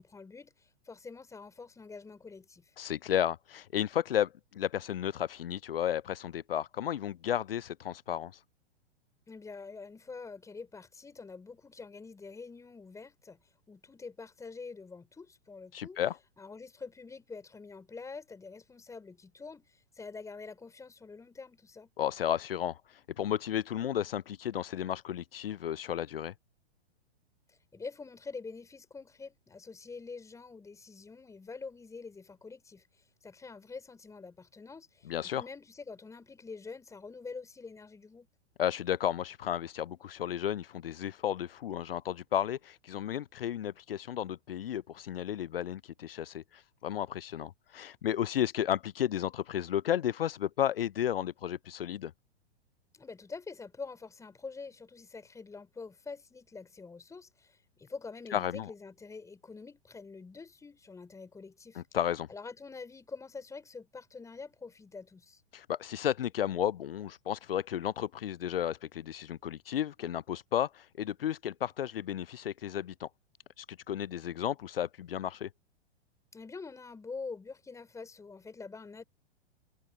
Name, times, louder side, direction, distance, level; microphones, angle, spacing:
voice 1, 0.0-2.7 9.3-13.4 13.7-16.0 16.4-21.9 27.5-38.3 52.9-61.8 62.3-65.4 76.3-79.0, left 4 dB, 10° left, 5.6 m, -46 dB
voice 2, 2.8-8.3 15.7-16.2 22.0-22.8 23.2-26.3 35.1-35.4 38.6-52.1 58.3-58.7 61.8-62.3 65.5-73.1 73.6-75.5, left 10 dB, 60° left, 0.7 m, -33 dB
figure-of-eight pair, 105°, 33 cm